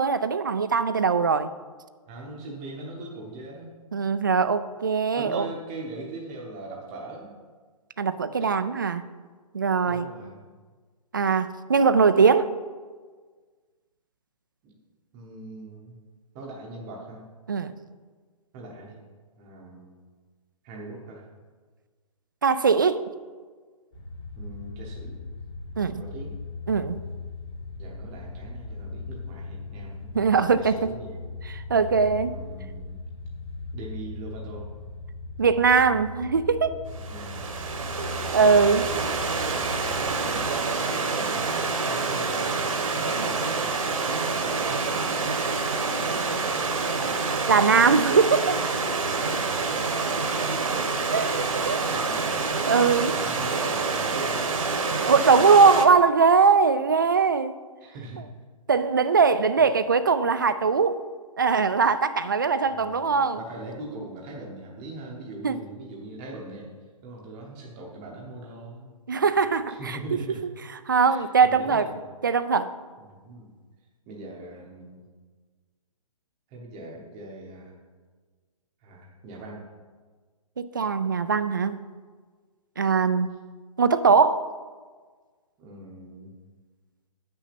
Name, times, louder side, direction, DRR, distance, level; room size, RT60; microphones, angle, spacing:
voice 1, 0.0-1.5 3.9-5.5 8.0-9.0 9.5-10.1 11.1-12.5 17.5-17.8 22.4-23.0 25.8-26.0 26.7-27.0 30.1-31.0 31.5-32.3 35.4-36.7 38.0-38.1 38.3-38.9 43.1-43.3 47.5-48.6 51.1-51.8 52.7-53.2 55.0-57.6 58.7-61.0 61.4-63.4 65.4-65.6 69.1-70.0 70.9-71.9 72.2-72.7 80.6-81.8 82.8-83.3 83.8-84.5, right 5 dB, 35° right, 13 dB, 0.4 m, -21 dB
voice 2, 2.1-3.8 5.2-7.3 8.4-8.5 9.9-10.4 14.6-14.7 15.1-16.0 16.3-17.2 18.5-19.0 19.4-19.9 20.6-21.3 24.3-25.2 25.9-26.4 27.8-31.3 32.3-33.0 33.7-34.7 37.1-37.4 39.8-40.4 40.7-41.4 41.8-43.7 45.9-46.2 50.5-50.7 51.8-52.3 53.2-54.5 57.8-58.3 62.6-66.7 67.0-69.4 69.7-70.4 70.9-72.0 73.0-73.5 74.1-75.0 76.5-77.8 78.8-79.7 85.6-86.3, right 2 dB, 10° right, -2 dB, 0.8 m, -41 dB
sound 1, 23.9-40.5, left 3 dB, 50° left, 2.0 m, -38 dB
Stream / Liquid, 36.9-55.9, right 4 dB, 65° right, 1.2 m, -27 dB
9.1 x 6.1 x 5.8 m, 1.5 s
hypercardioid pair, 180°, 19 cm